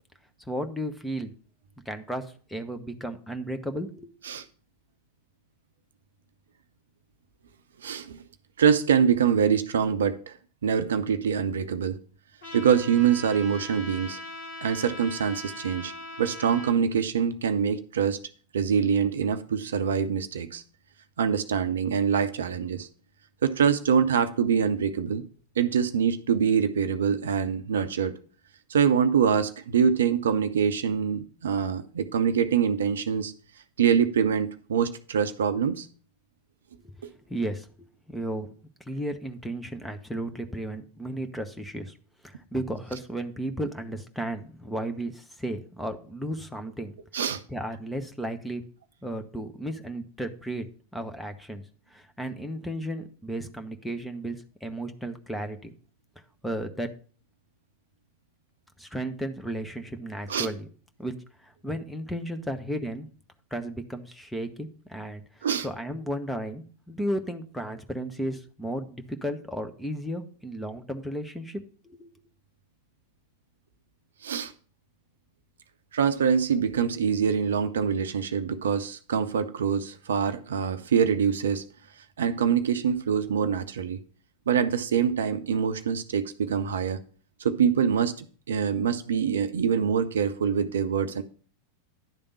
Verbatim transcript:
So, what do you feel? Can trust ever become unbreakable? Trust can become very strong but never completely unbreakable because humans are emotional beings and circumstances change. But strong communication can make trust resilient enough to survive mistakes, understanding, and life challenges. So, trust don't have to be unbreakable, it just needs to be repairable and nurtured. So, I want to ask, do you think communication, uh, like communicating intentions, clearly prevent most trust problems? Yes, your clear intention absolutely prevent many trust issues. Because when people understand why we say or do something, they are less likely uh, to misinterpret our actions. And intention based communication builds emotional clarity uh, that strengthens relationship naturally, which when intentions are hidden, trust becomes shaky. And so I am wondering, do you think transparency is more difficult or easier in long-term relationship? Transparency becomes easier in long-term relationship because comfort grows far, uh, fear reduces, and communication flows more naturally. But at the same time, emotional stakes become higher. So people must uh, must be uh, even more careful with their words and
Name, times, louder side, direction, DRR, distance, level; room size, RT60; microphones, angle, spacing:
voice 1, 0.5-1.3 1.9-4.1 36.8-36.9 37.3-38.5 38.9-41.9 42.2-46.9 47.5-48.6 49.0-50.7 50.9-51.6 51.9-55.7 56.4-56.9 58.8-60.7 61.0-61.1 61.4-63.1 63.5-72.1, right 1 dB, ahead, 6 dB, 0.9 m, -34 dB
voice 2, 7.8-8.2 8.6-10.3 10.6-12.0 12.5-14.2 14.6-15.9 16.2-18.2 18.5-20.6 21.2-22.9 23.4-25.2 25.6-28.1 28.7-33.3 33.8-35.9 47.1-47.4 60.3-60.5 65.4-65.7 74.2-74.5 75.9-81.6 82.2-84.0 84.5-87.0 87.4-91.2, right 7 dB, 65° right, 11 dB, 0.6 m, -24 dB
Trumpet, 12.4-16.7, left 1 dB, 65° left, 3.7 m, -40 dB
10.5 x 3.5 x 6.8 m, 0.41 s
figure-of-eight pair, 90°, 0 cm